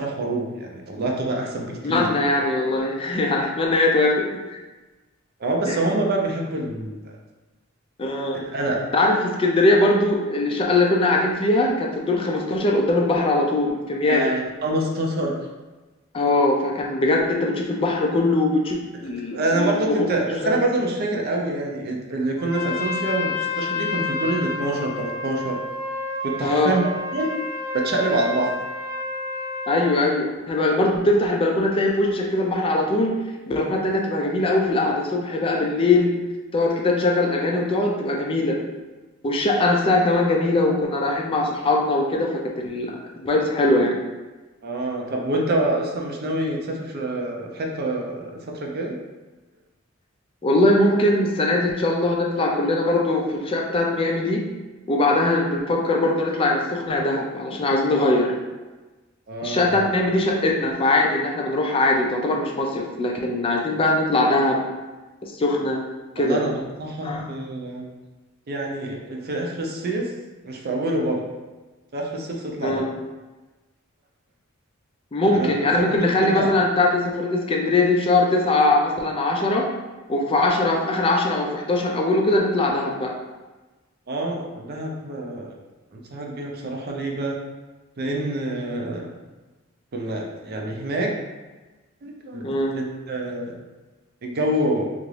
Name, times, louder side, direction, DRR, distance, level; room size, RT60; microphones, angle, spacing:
voice 1, 0.0-2.1 5.4-7.1 8.3-8.8 14.1-15.4 19.3-25.6 26.2-26.8 27.1-27.4 27.7-28.5 44.6-49.0 59.3-59.8 66.2-67.9 68.5-70.1 70.4-71.2 71.9-72.8 75.3-75.5 75.8-76.5 84.1-85.5 85.9-87.4 88.0-89.1 89.9-91.1 92.0-93.5 94.2-94.9, right 2 dB, 50° right, 0 dB, 0.5 m, -26 dB
voice 2, 1.8-4.3 5.7-5.8 8.0-8.4 8.9-14.3 16.1-20.1 20.4-20.6 26.4-26.8 29.7-33.1 33.5-36.1 36.5-38.6 39.2-42.9 43.2-44.0 50.4-54.4 54.9-58.3 59.4-64.6 65.2-65.8 66.2-66.4 67.0-67.3 72.6-72.9 75.1-79.7 80.1-83.2 92.4-92.7, left 2 dB, 25° left, 0 dB, 0.3 m, -21 dB
Trumpet, 22.4-30.0, left 3 dB, 15° right, 0.9 m, -30 dB
2.8 x 2.5 x 3.1 m, 1.2 s
head